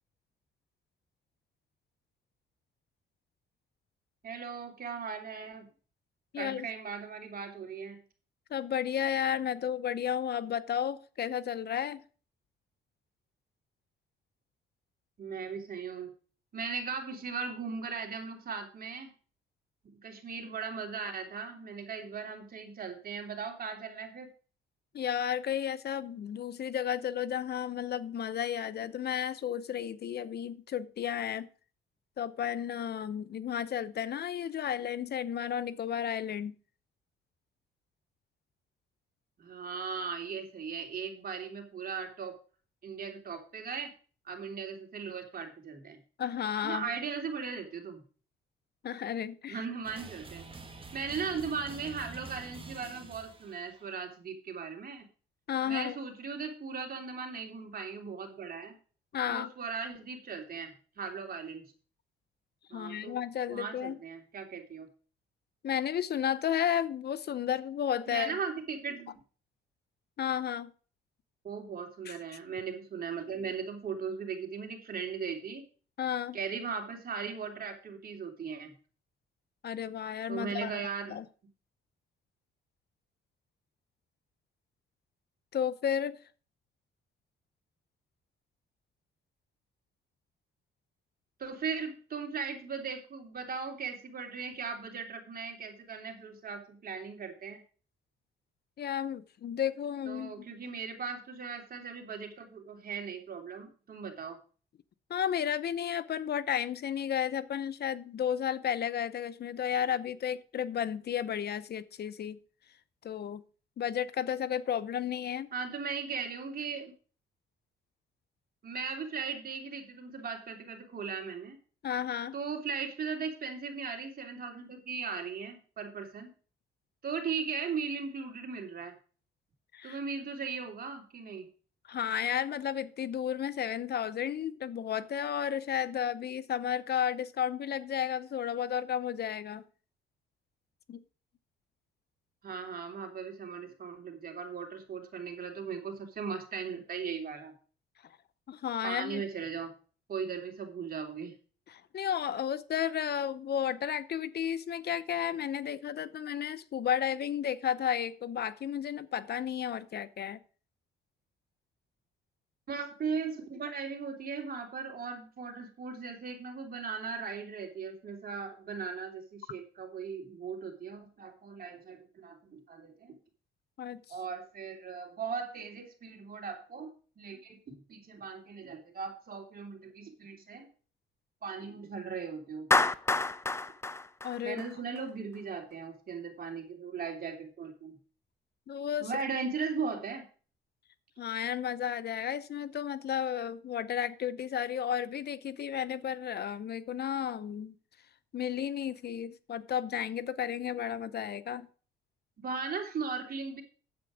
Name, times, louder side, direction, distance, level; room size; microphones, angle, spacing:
voice 1, 4.2-5.7 6.4-8.0 15.2-16.1 16.5-19.1 19.9-24.3 39.4-42.3 42.8-43.9 44.2-46.0 46.6-48.0 49.5-50.4 50.9-55.1 55.6-58.8 59.3-60.7 61.0-61.7 62.7-63.2 63.5-64.9 68.1-69.1 71.4-75.6 76.3-78.7 80.3-81.2 91.4-97.6 100.0-104.4 115.5-116.9 118.6-121.6 122.3-126.3 127.0-128.9 129.8-131.5 142.4-147.5 148.8-149.7 150.1-151.3 162.7-173.1 174.1-180.7 181.4-182.7 184.4-188.0 189.0-190.3 202.4-203.6, right 5 dB, 50° right, 3.1 m, -38 dB
voice 2, 6.3-6.7 8.5-12.0 24.9-31.5 32.2-36.5 46.2-46.9 48.8-49.6 55.5-56.0 59.1-59.5 62.7-64.0 65.6-68.3 70.2-70.7 72.1-72.2 76.0-76.4 79.6-80.7 81.1-81.2 85.5-86.2 98.8-100.5 105.1-112.4 113.0-113.4 113.8-115.5 121.8-122.3 129.7-130.0 131.9-139.6 140.9-141.0 148.5-149.2 151.7-160.4 173.8-174.0 184.2-184.6 188.7-189.1 191.2-197.7 198.3-201.7, left 9 dB, 55° left, 0.7 m, -33 dB
sound 1, 49.8-54.0, right 3 dB, 25° right, 1.8 m, -47 dB
Clapping, 182.7-185.0, left 2 dB, 15° left, 0.6 m, -28 dB
9.5 x 8.0 x 4.9 m
cardioid pair, 90°, 20 cm